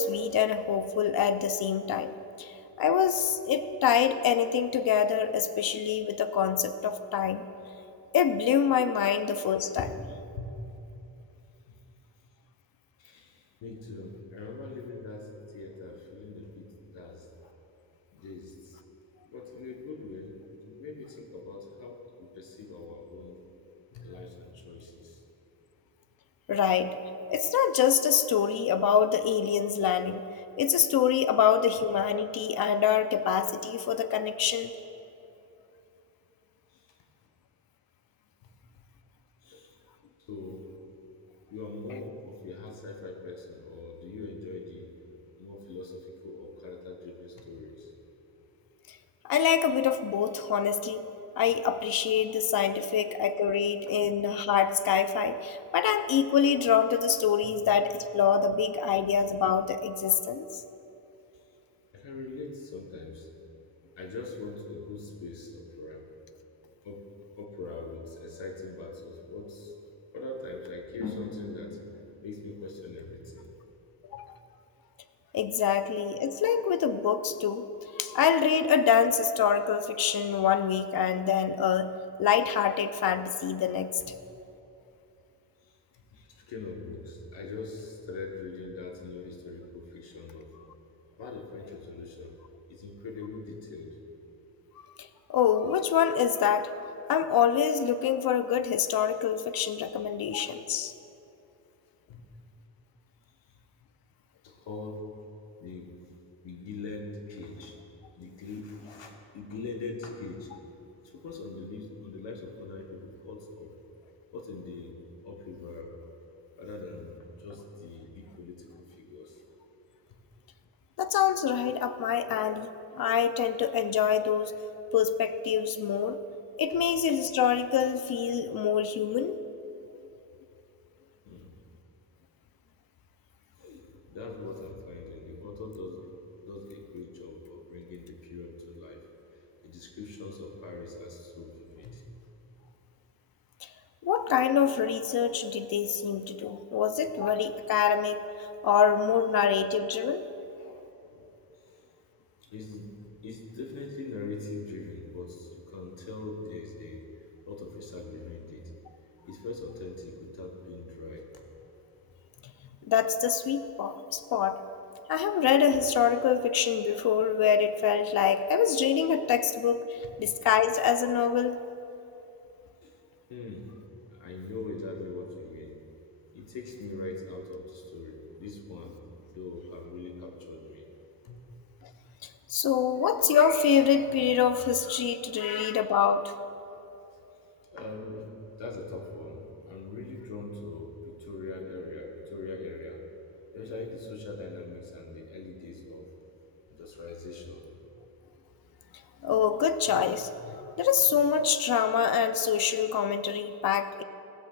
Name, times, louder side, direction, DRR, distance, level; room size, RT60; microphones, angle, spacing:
voice 1, 0.0-7.4 8.1-9.9 26.5-27.0 27.3-30.2 30.6-34.7 49.2-51.1 51.4-60.4 74.1-74.3 75.3-77.6 77.9-81.9 82.2-83.9 95.3-96.7 97.1-100.9 121.0-122.7 123.0-124.5 124.9-126.2 126.6-129.4 143.6-143.7 144.0-150.2 162.9-164.6 165.1-169.8 170.2-171.6 182.2-186.3 199.2-200.3 200.8-204.0, left 8 dB, 55° left, 12 dB, 0.5 m, -25 dB
voice 2, 13.0-17.5 18.1-18.8 19.3-20.3 20.6-23.4 23.9-25.2 36.7-36.8 38.4-38.5 38.7-38.8 39.4-39.8 40.3-40.7 41.5-44.9 45.4-47.9 52.8-52.9 53.9-54.0 57.4-57.5 61.3-61.4 61.9-63.3 64.0-66.0 66.8-67.1 67.4-69.8 70.1-73.5 74.1-74.2 75.6-75.7 85.9-90.7 91.2-92.3 92.7-94.0 102.1-102.2 104.4-105.1 105.6-105.9 106.4-107.8 108.1-110.5 111.0-113.7 114.3-115.0 115.2-115.9 116.6-119.4 131.2-131.5 133.6-136.0 136.4-139.0 139.6-142.0 150.6-150.8 151.1-151.2 151.6-151.8 152.5-152.9 153.2-157.0 157.5-158.6 159.2-161.4 170.0-170.1 172.8-173.0 173.3-173.7 174.0-175.7 176.3-179.0 179.3-180.8 181.2-181.4 185.3-185.6 187.7-193.0 193.5-196.1 196.8-197.7, left 3 dB, 85° left, 2 dB, 1.1 m, -42 dB
15.0 x 7.5 x 2.3 m, 2.9 s
cardioid pair, 65°, 43 cm